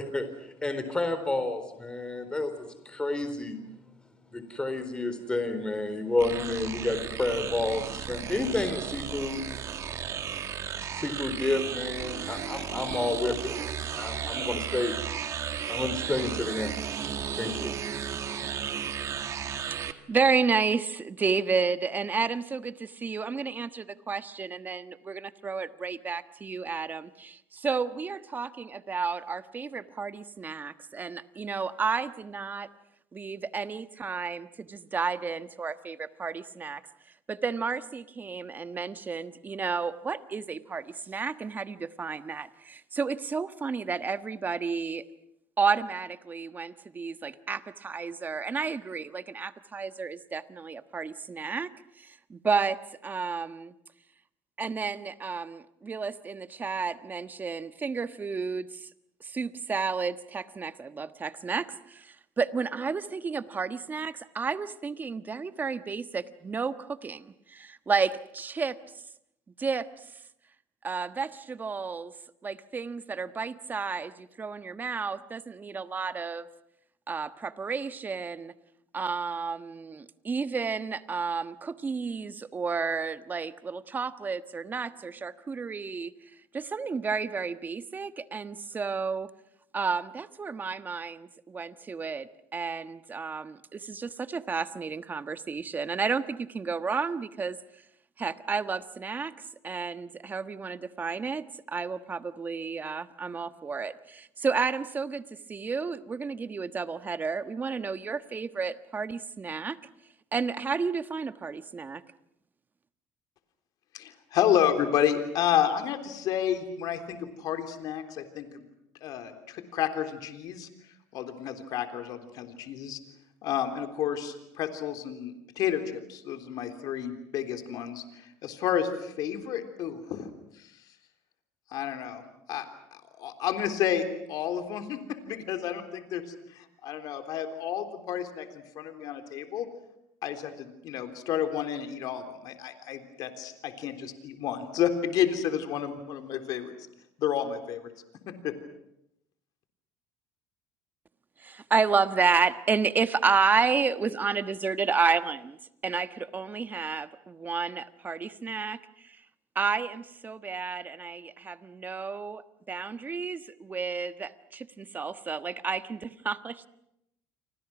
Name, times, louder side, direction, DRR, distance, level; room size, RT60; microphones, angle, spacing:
voice 1, 0.0-3.6 4.3-9.4 10.4-10.5 10.8-13.6 13.9-15.0 15.7-16.7 17.0-17.7 18.1-18.3, left 2 dB, 15° left, 8 dB, 4.0 m, -30 dB
sound 1, 6.2-19.9, right 8 dB, 45° right, 1.8 m, -34 dB
voice 2, 19.8-32.7 33.1-36.8 37.3-45.0 45.6-51.7 52.0-53.7 54.6-58.9 59.2-68.8 69.6-70.0 70.8-72.1 72.4-76.5 77.1-78.5 78.9-86.1 86.5-89.3 89.7-97.6 98.2-99.3 99.6-109.8 110.3-112.0 151.4-155.6 155.8-159.2 159.5-162.4 162.7-166.7, right 5 dB, 25° right, 11 dB, 1.3 m, -31 dB
voice 3, 113.9-118.6 119.0-120.7 121.1-123.0 123.4-130.3 131.7-132.2 132.5-132.7 133.2-139.7 140.2-146.7 147.2-147.9 148.3-148.5, left 9 dB, 65° left, 7 dB, 3.6 m, -30 dB
29.5 x 25.0 x 6.1 m, 0.79 s
cardioid pair, 105°, 7 cm